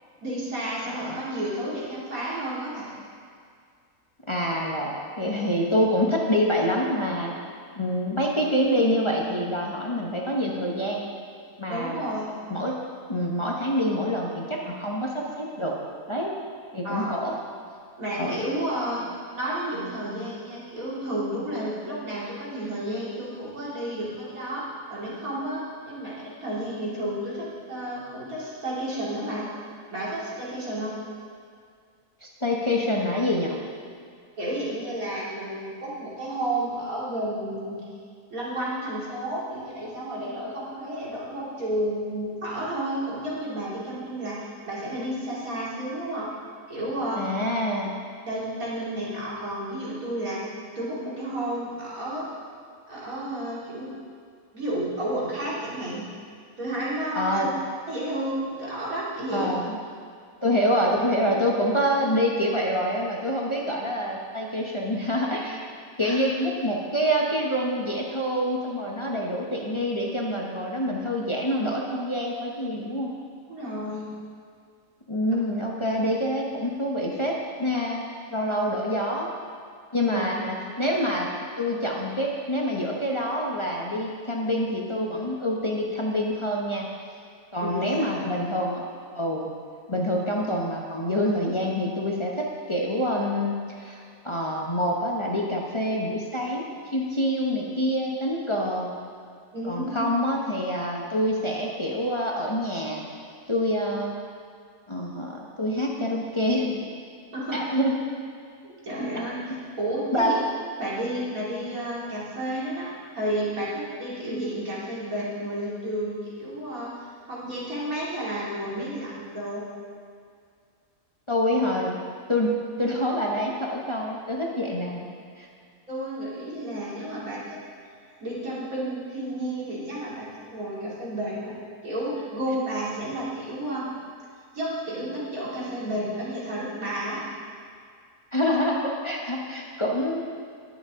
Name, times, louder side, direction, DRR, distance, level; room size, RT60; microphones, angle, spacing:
voice 1, 0.2-2.9 11.7-12.4 16.8-17.1 18.0-19.0 19.3-24.6 24.9-25.6 25.9-29.5 29.9-30.9 34.4-37.8 38.3-46.3 46.7-47.2 48.3-50.4 50.7-52.2 52.9-53.9 54.5-56.0 56.6-57.5 57.9-59.5 66.0-66.2 73.5-74.1 80.0-80.2 87.6-88.1 99.5-100.2 107.3-107.6 108.6-110.4 110.8-112.9 113.1-119.6 125.9-127.6 128.2-131.6 131.8-134.0 134.5-137.2, right 1 dB, 80° right, -7 dB, 3.3 m, -31 dB
voice 2, 0.8-1.2 4.3-7.3 7.8-11.1 11.6-12.0 12.5-12.8 13.1-15.8 16.1-16.4 16.7-17.4 18.2-18.4 32.2-33.6 47.1-47.9 57.1-57.5 59.3-59.8 60.4-65.6 66.0-73.1 75.1-78.0 78.3-79.3 79.9-81.3 81.6-86.9 87.5-88.8 89.1-89.5 89.9-98.9 99.6-103.1 103.5-104.1 104.9-106.8 107.5-107.9 110.1-110.3 121.3-122.0 122.3-122.5 122.8-125.1 125.4-125.5 138.3-140.3, equal, 25° left, -2 dB, 1.0 m, -26 dB
19.5 x 7.2 x 3.7 m, 2.2 s
omnidirectional pair, 1.4 m